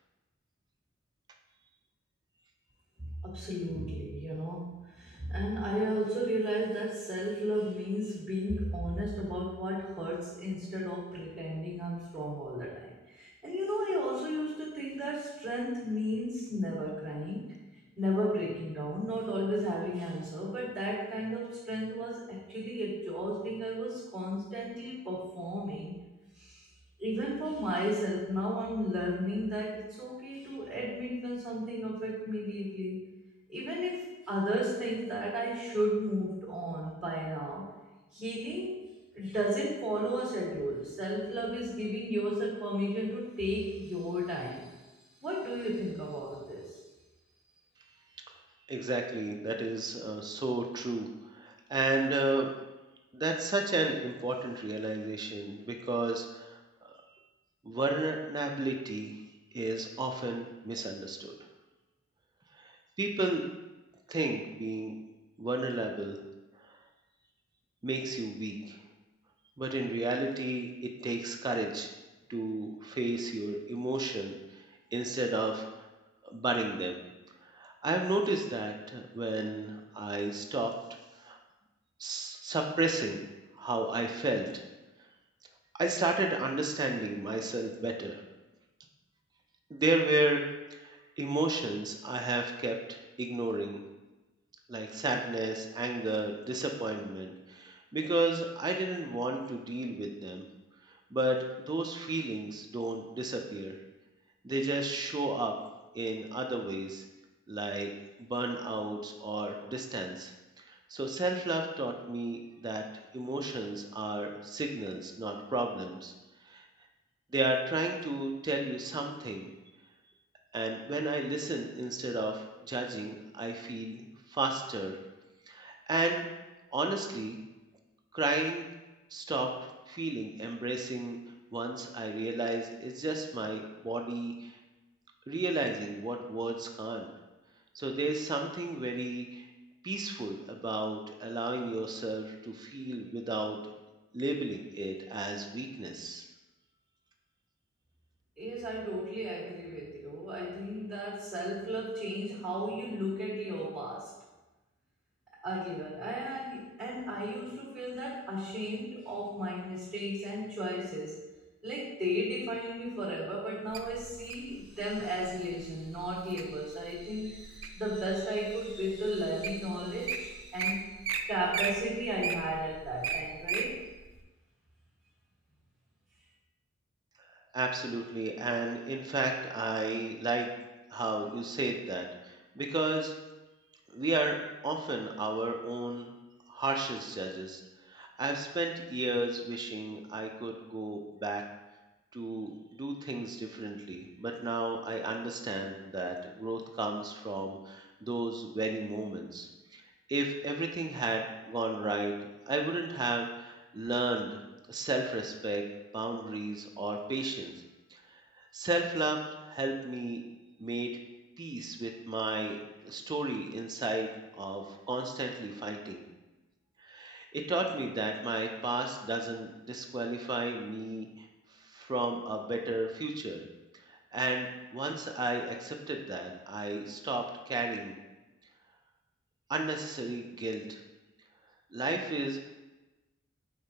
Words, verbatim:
Absolutely, you know. And I also realized that self love means being honest about what hurts instead of pretending I'm strong all the time. And you know, I also used to think that strength means never crying, never breaking down, not always having answer, but that kind of strength was actually exhausting. I was constantly performing even for myself. Now I'm learning that it's okay to admit when something affects me deeply, even if others think that I should moved on by now. Healing doesn't follow a schedule. Self love is giving yourself permission to take your time. What do you think about this? Exactly, that is uh, so true. And uh, that's such an important realization because vulnerability is often misunderstood. People think being vulnerable makes you weak, but in reality, it takes courage to face your emotion instead of burying them. I have noticed that when I stopped s- suppressing how I felt, I started understanding myself better. There were emotions I have kept ignoring, like sadness, anger, disappointment, because I didn't want to deal with them. But those feelings don't disappear, they just show up in other ways, like burnouts or distance. So, self love taught me that emotions are signals, not problems. They are trying to tell you something, and when I listen instead of judging, I feel faster. And honestly, crying stopped feeling embracing once I realized it's just my body realizing what words can't. So there's something very peaceful about allowing yourself to feel without labeling it as weakness. Yes, I totally agree with you. I think that self love change how you look at your past earlier. I, and I used to feel that ashamed of my mistakes and choices, like they define me forever, but now I see them as lesson, not labels. I think the best I could with the learning knowledge and capacity I had at that time, right? Absolutely. And in fact, I like how you said that because we are often our own harshest judges. I've spent years wishing I could go back to do things differently, but now I understand that growth comes from those very moments. If everything had gone right, I wouldn't have learned self respect, boundaries, or patience. Self love helped me made peace with my story inside of constantly fighting. It taught me that my past doesn't disqualify me from a better future. And once I accepted that, I stopped carrying unnecessary guilt. Life is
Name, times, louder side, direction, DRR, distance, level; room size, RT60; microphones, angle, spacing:
voice 1, 3.0-17.5 18.0-26.0 26.3-26.6 27.0-33.0 33.5-37.7 38.1-38.8 39.1-44.8 45.2-46.8 148.4-154.1 155.4-161.1 161.6-170.9 171.2-173.8, equal, 5° right, -9 dB, 1.5 m, -34 dB
voice 2, 48.7-52.5 53.1-56.9 57.6-59.2 59.5-61.3 62.6-63.4 64.1-64.9 65.4-66.2 67.8-68.8 69.6-71.9 72.3-74.7 74.9-75.9 76.2-77.0 77.4-80.7 81.2-81.4 82.0-83.2 83.5-84.6 85.8-88.2 89.7-90.4 90.7-93.8 94.7-100.4 101.1-103.8 104.4-105.5 105.9-107.0 107.5-107.9 108.2-112.8 113.1-116.1 116.5-116.7 117.3-119.5 120.5-125.0 125.5-126.3 126.7-127.4 128.1-128.7 129.1-129.5 129.9-131.2 131.5-134.6 135.3-137.1 137.7-139.5 139.8-143.6 144.1-146.2 177.5-180.5 180.9-183.1 183.9-184.4 184.6-186.1 186.5-187.6 187.9-191.4 192.1-199.8 200.1-202.1 202.5-204.4 204.7-205.6 205.9-207.5 207.9-210.2 210.6-210.9 211.4-214.1 214.4-216.0 216.8-221.3 221.6-223.4 223.9-227.9 229.5-230.8 231.7-232.4, right 2 dB, 20° right, 3 dB, 0.4 m, -33 dB
Wild animals, 163.7-164.5 165.2-165.5 166.0-166.4 166.9-167.9 168.5-168.6 169.2-169.3 169.4-169.6 169.9-170.2 170.6-170.7 171.0-171.2 171.5-173.7 174.1-174.2, right 8 dB, 90° right, 0.4 m, -33 dB
5.1 x 3.6 x 2.8 m, 1.1 s
head